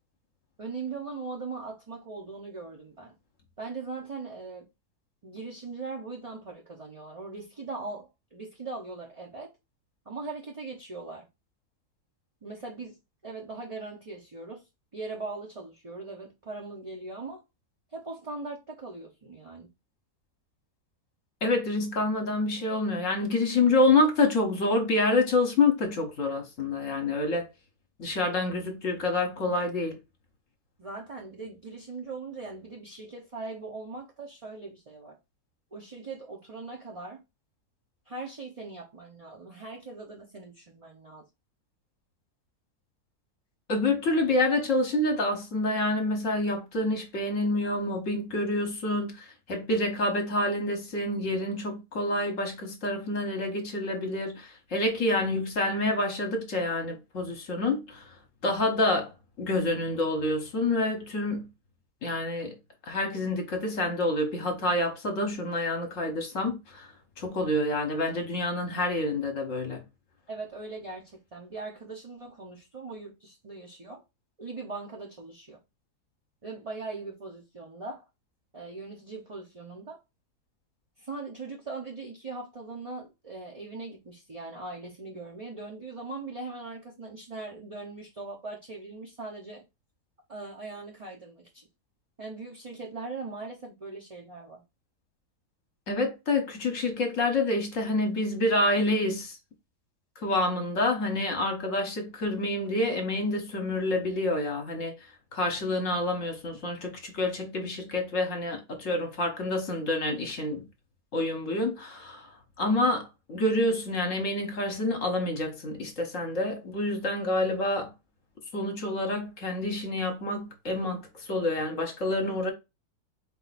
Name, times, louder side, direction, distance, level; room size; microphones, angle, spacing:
voice 1, 0.6-3.1 3.6-4.7 5.2-9.5 10.1-11.3 12.4-14.6 14.9-17.4 17.9-19.7 30.8-35.2 35.7-37.2 38.1-41.2 70.3-74.0 74.4-75.6 76.4-78.1 78.5-80.0 81.0-89.6 90.3-91.7 92.2-94.6, right 3 dB, 30° right, 0.8 m, -40 dB
voice 2, 21.4-27.5 28.0-30.0 43.7-58.1 58.4-61.5 62.0-62.5 62.9-66.9 67.2-69.8 95.9-99.4 100.2-105.0 105.3-110.7 111.1-112.3 112.6-117.9 118.5-122.5, left 2 dB, 55° left, 1.4 m, -27 dB
4.6 x 2.6 x 4.1 m
omnidirectional pair, 1.7 m